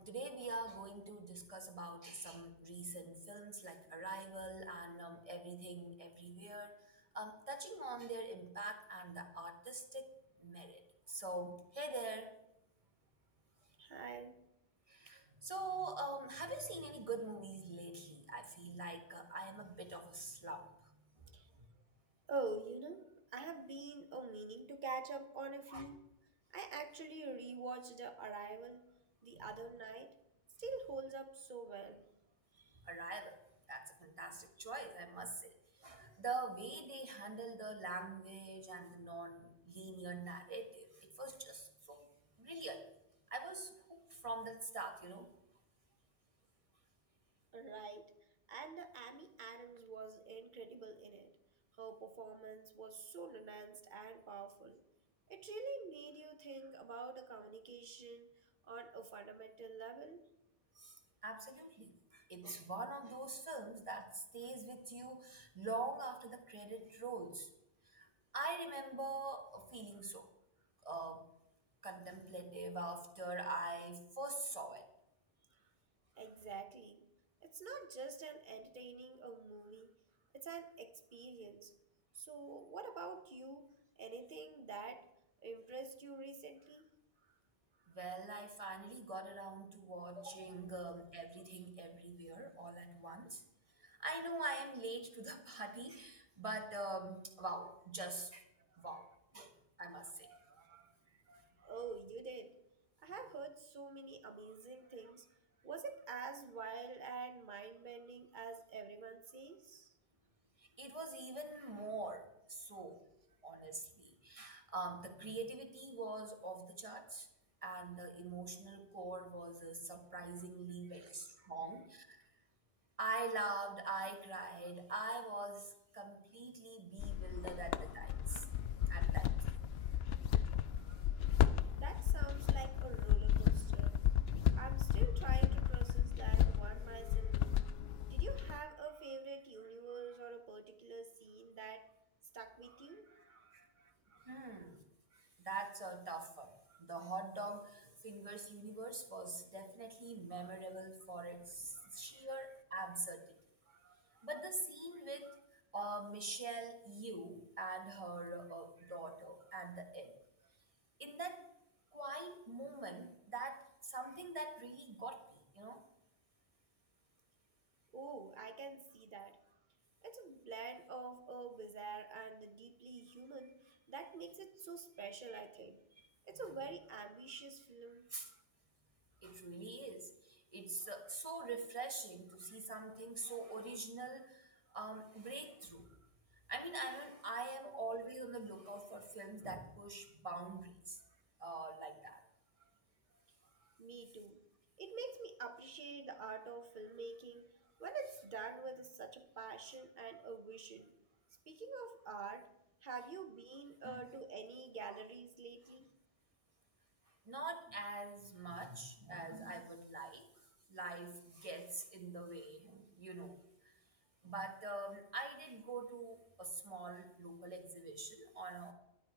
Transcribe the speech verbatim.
Today we are going to discuss about some recent films like Arrival and um, Everything Everywhere, um, touching on their impact and the artistic merit. So, hey there. Hi. So, um, have you seen any good movies lately? I feel like uh, I am a bit of a slump. Oh, you know, I have been oh, meaning to catch up on a few. I actually rewatched The Arrival the other night. Still holds up so well. Arrival. That's a fantastic choice, I must say. The way they handle the language and the non-linear narrative, it was just so brilliant. I was hooked from the start, you know. Right. And Amy Adams was incredible in it. Her performance was so nuanced and powerful. It really made you think about the communication on a fundamental level. Absolutely. It's one of those films that stays with you long after the credit rolls. I remember feeling so uh, contemplative after I first saw it. Exactly. It's not just an entertaining a movie, it's an experience. So, what about you? Anything that impressed you recently? Well, I finally got around to watching um, Everything Everywhere all at once. I know I am late to the party, but um, wow, just wow, I must say. Oh, you did. I have heard so many amazing things. Was it as wild and mind bending as everyone says? It was even more so, honestly. Um, the creativity was off the charts, and the emotional core was uh, surprisingly very strong. I loved, I cried, I was completely bewildered at the times. At times. That sounds like a roller coaster. I'm still trying to process that one myself. Did you have a favorite universe or a particular scene that stuck with you? That's a tough one. The hot dog fingers universe was definitely memorable for its sheer absurdity. But the scene with uh, Michelle Yeoh and her uh, daughter at the end, in that quiet moment, that something that really got me, you know. Oh, I can see that. It's a blend of a bizarre and deeply human that makes it so special, I think. It's a very ambitious film. It really is. It's uh, so refreshing to see something so original um, breakthrough. I mean, I mean, I am always on the lookout for films that push boundaries uh, like that. Me too. It makes me appreciate the art of filmmaking when it's done with such a passion and a vision. Speaking of art, have you been uh, to any galleries lately? Not as much as I would like. Life gets in the way, you know. But um, I did go to a small local exhibition on a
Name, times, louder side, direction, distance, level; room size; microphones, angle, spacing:
voice 1, 0.0-10.1 10.4-10.8 11.1-12.3 14.9-21.3 25.7-25.9 29.3-29.5 32.5-33.4 33.7-42.1 42.4-42.9 43.3-45.3 60.7-67.5 67.8-70.3 70.8-71.2 71.8-74.9 87.9-93.4 93.8-98.5 98.8-99.1 99.3-99.5 99.8-100.3 110.6-113.0 113.4-117.3 117.6-122.3 123.0-128.4 128.9-129.4 143.5-143.6 144.2-144.8 145.4-153.4 154.2-160.1 161.0-161.5 161.9-165.9 175.0-175.1 178.1-178.3 179.2-185.9 186.5-191.0 191.4-192.2 203.8-204.0 207.2-210.2 210.7-213.7 214.2-218.7, right 2 dB, 30° right, 1.7 m, -45 dB
voice 2, 13.8-14.4 15.1-15.2 21.3-21.5 22.3-26.0 26.5-28.9 29.2-30.1 30.6-32.1 47.5-48.1 48.5-51.3 51.8-54.8 55.3-58.3 58.6-60.2 76.2-77.1 77.4-79.9 80.3-81.7 82.1-83.7 84.0-85.1 85.4-86.9 98.7-98.9 100.2-102.6 103.0-105.3 105.6-109.9 120.9-121.1 127.3-127.6 128.5-128.9 129.8-129.9 130.7-134.0 134.5-137.6 138.1-141.9 142.3-144.4 145.1-145.3 146.7-146.8 150.3-150.5 151.8-152.3 153.7-154.3 154.9-155.0 158.8-158.9 167.9-169.4 170.0-175.8 176.2-178.4 180.8-181.1 182.5-182.6 193.6-194.4 194.8-197.5 197.8-200.9 201.5-202.5 202.8-205.9 208.5-208.6, right 4 dB, 45° right, 1.2 m, -48 dB
sound 1, 127.0-138.6, left 10 dB, 70° left, 0.8 m, -34 dB
12.5 x 12.0 x 4.7 m
omnidirectional pair, 1.1 m